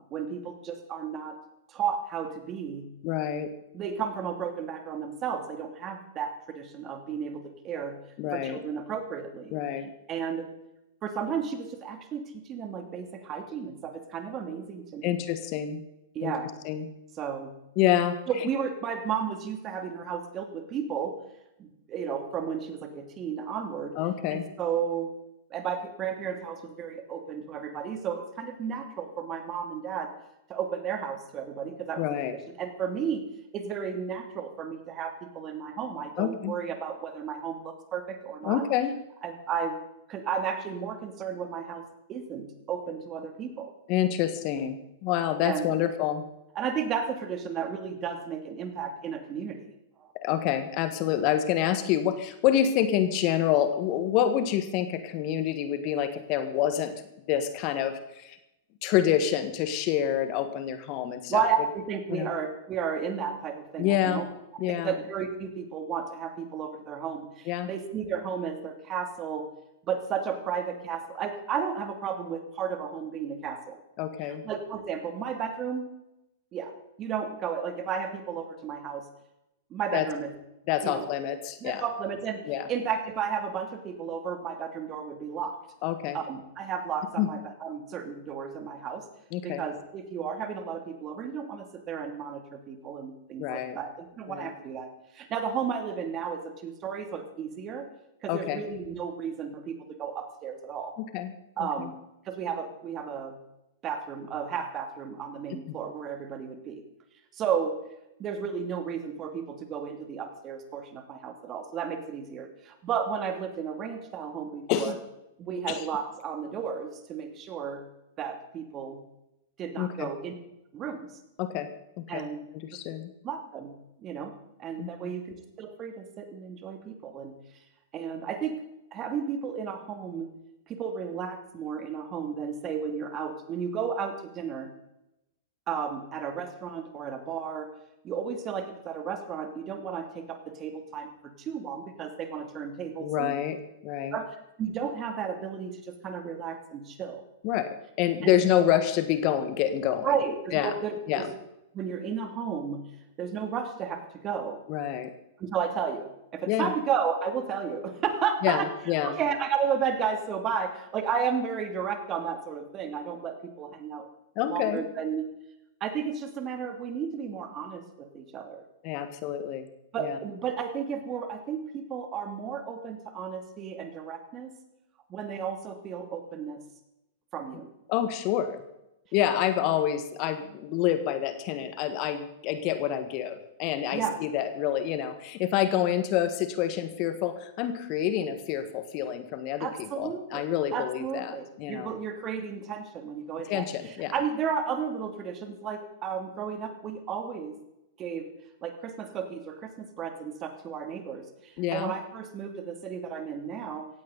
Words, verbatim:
when people just are not taught how to be. Right. They come from a broken background themselves. They don't have that tradition of being able to care right. for children appropriately. Right. And for sometimes she was just actually teaching them like basic hygiene and stuff. It's kind of amazing to me. Interesting. Yeah. Interesting. So yeah, we were. My mom was used to having her house filled with people, you know, from when she was like a teen onward. Okay. And so. And my grandparents' house was very open to everybody, so it was kind of natural for my mom and dad to open their house to everybody because that was right. the tradition. And for me, it's very natural for me to have people in my home. I don't okay. worry about whether my home looks perfect or not. Okay. I, I, I'm actually more concerned when my house isn't open to other people. Interesting. Wow, that's and, wonderful. And I think that's a tradition that really does make an impact in a community. Okay, absolutely. I was going to ask you, what, what do you think in general, what would you think a community would be like if there wasn't this kind of tradition to share and open their home and stuff? Well, I actually think we are, we are in that type of thing. Yeah, you know? I yeah. think that very few people want to have people over to their home. Yeah. They see their home as their castle, but such a private castle. I, I don't have a problem with part of a home being a castle. Okay. Like, for example, my bedroom, yeah, you don't go, like if I have people over to my house, my bedroom that's, is that's off know, limits. Yeah. That's off limits. And yeah. in fact, if I have a bunch of people over, my bedroom door would be locked. Okay. Um, I have locks on my on certain doors in my house okay. because if you are having a lot of people over, you don't want to sit there and monitor people and things right. like that. You don't want to have to do that. Now, the home I live in now is a two-story, so it's easier because okay. there's really no reason for people to go upstairs at all. Okay. Um, because okay. we have a we have a bathroom, a half bathroom on the main floor where everybody would be. So there's really no reason for people to go into the upstairs portion of my house at all. So that makes it easier. But when I've lived in a ranch style home before, we had locks on the doors to make sure that people did not okay. go in rooms. Okay. Okay. And understood. Lock them, you know, and that way you can just feel free to sit and enjoy people. And and I think having people in a home, people relax more in a home than say when you're out. When you go out to dinner um, at a restaurant or at a bar, you always feel like if it's at a restaurant, you don't want to take up the table time for too long because they want to turn tables. Right, and, right. You don't have that ability to just kind of relax and chill. Right, and, and there's no rush to be going, getting going. Right. Yeah, no, yeah. When you're in a home, there's no rush to have to go. Right. Until I tell you. If it's yeah. time to go, I will tell you. yeah, yeah. Okay, I gotta go to bed, guys, so bye. Like, I am very direct on that sort of thing. I don't let people hang out okay. longer than... I think it's just a matter of we need to be more honest with each other. Yeah, absolutely. But yeah. but I think if we're I think people are more open to honesty and directness when they also feel openness from you. Oh, sure. Yeah, I've always I live by that tenet. I I, I get what I give. And I yeah. see that really, you know, if I go into a situation fearful, I'm creating a fearful feeling from the other Absolutely. people. I really Absolutely. believe that. You you're, know, you're creating tension when you go into tension. That. Yeah. I mean, there are other little traditions like um, growing up. We always gave like Christmas cookies or Christmas breads and stuff to our neighbors. Yeah. And when I first moved to the city that I'm in now,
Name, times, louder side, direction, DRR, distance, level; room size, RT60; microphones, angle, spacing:
voice 1, 0.0-1.4 1.7-2.9 3.7-8.0 8.3-9.5 10.1-10.5 11.0-15.1 16.1-16.5 17.2-17.5 18.3-21.1 21.6-24.0 24.3-25.1 25.5-30.1 30.5-33.2 33.5-38.6 39.2-39.8 40.1-41.8 42.1-43.7 45.4-45.7 46.5-49.6 50.0-50.1 61.3-64.3 64.6-69.5 69.8-73.8 74.4-75.9 76.5-79.0 79.7-80.3 80.8-81.1 81.6-82.4 82.7-85.6 86.1-89.0 89.4-97.9 98.2-100.9 101.6-101.9 102.2-103.4 103.8-106.8 107.3-107.8 108.2-115.0 115.4-117.8 118.2-119.0 119.6-120.3 120.7-121.1 122.1-122.4 123.2-124.3 124.6-127.4 127.9-128.6 128.9-130.3 130.7-134.7 135.7-137.7 138.0-143.4 144.1-144.3 144.6-147.2 148.2-148.7 150.0-151.3 151.7-152.8 153.2-154.6 155.4-158.7 159.0-164.1 164.5-165.3 165.8-168.6 169.9-174.5 175.1-176.6 177.3-177.7 183.9-184.2 189.6-197.5 198.0-198.3 198.6-203.9, right 7 dB, 35° right, 5 dB, 2.8 m, -33 dB
voice 2, 3.0-3.5 8.2-8.6 9.5-9.9 15.0-15.8 16.2-16.3 16.6-16.9 17.7-18.2 23.9-24.4 32.0-32.4 36.2-36.5 38.4-38.9 43.9-46.2 50.2-56.9 57.3-58.4 58.8-61.4 62.1-62.3 63.8-64.2 64.6-65.0 67.5-67.7 74.0-74.4 79.9-80.1 80.7-81.8 82.4-82.7 85.8-86.2 87.2-87.3 89.3-89.6 93.4-93.8 94.3-94.5 98.3-98.6 101.0-101.3 101.6-101.9 114.7-115.0 115.7-115.8 119.8-120.1 121.4-121.7 122.0-122.3 122.7-123.1 124.8-124.9 143.0-143.6 143.8-144.2 147.4-150.1 150.5-150.8 151.1-151.3 154.7-155.1 156.5-156.7 158.4-159.2 164.3-164.8 168.8-169.7 170.0-170.2 177.9-178.6 179.1-191.9 193.5-194.1 201.6-201.9, left 11 dB, 45° left, 10 dB, 1.6 m, -27 dB
17.0 x 16.0 x 4.1 m, 0.87 s
hypercardioid pair, 105°, 0 cm